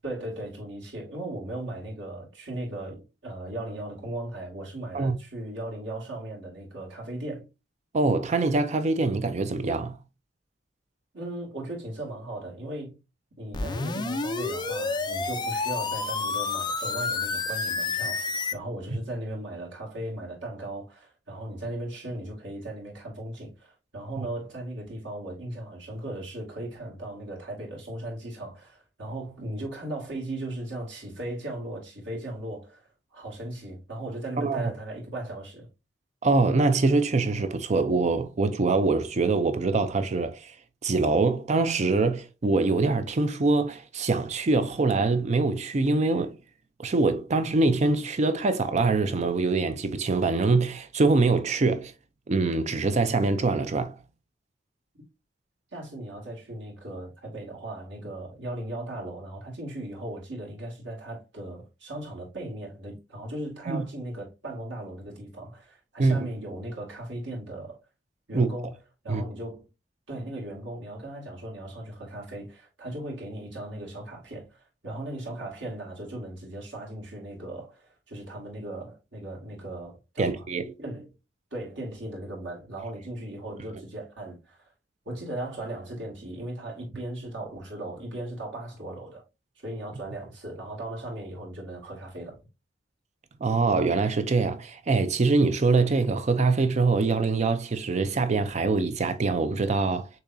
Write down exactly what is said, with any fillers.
对对对，阻尼器，因为我没有买那个去那个呃幺零幺的观光台，我是买了哦去幺零幺上面的那个咖啡店。哦，他那家咖啡店你感觉怎么样？嗯，我觉得景色蛮好的，因为你在那个地方消费的话，你就不需要再单独的买额外的那种观景门票。然后我就是在那边买了咖啡，买了蛋糕，然后你在那边吃，你就可以在那边看风景。然后呢，在那个地方我印象很深刻的是，可以看到那个台北的松山机场，然后你就看到飞机就是这样起飞降落，起飞降落，好神奇。然后我就在那边待了大概一个半小时。哦，那其实确实是不错。我我主要我是觉得我不知道它是几楼，当时我有点儿听说想去，后来没有去，因为是我当时那天去的太早了还是什么，我有点记不清，反正最后没有去。嗯，只是在下面转了转。下次你要再去那个台北的话，那个幺零幺大楼，然后他进去以后，我记得应该是在他的商场的背面的，然后就是他要嗯进那个办公大楼那个地方，它下嗯，面有那个咖啡店的员工，入口。然后嗯你就对那个员工，你要跟他讲说你要上去喝咖啡，他就会给你一张那个小卡片，然后那个小卡片拿着就能直接刷进去那个就是他们那个那个那个叫什么？电梯。电对，电梯的那个门，然后你进去以后，你就直接按，我记得要转两次电梯，因为它一边是到五十楼，一边是到八十多楼的，所以你要转两次，然后到了上面以后，你就能喝咖啡了。哦，原来是这样。哎，其实你说了这个喝咖啡之后，幺零幺其实下边还有一家店，我不知道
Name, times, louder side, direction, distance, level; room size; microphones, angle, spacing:
voice 1, 0.0-7.5 11.1-13.0 13.4-35.7 55.7-67.8 68.3-68.7 69.0-69.7 70.1-80.4 80.8-81.1 81.5-84.7 85.1-89.2 89.6-92.4, right 1 dB, 85° right, 2.2 m, -37 dB
voice 2, 7.9-10.0 24.2-24.3 34.4-34.6 36.2-40.5 40.8-46.4 46.8-51.9 52.3-54.0 63.7-63.8 66.0-66.3 68.3-68.5 69.1-69.2 80.2-80.7 93.4-100.1, right 3 dB, 40° right, 0.5 m, -24 dB
sound 1, 13.5-18.5, left 4 dB, 25° left, 0.5 m, -29 dB
6.7 x 2.8 x 2.6 m
head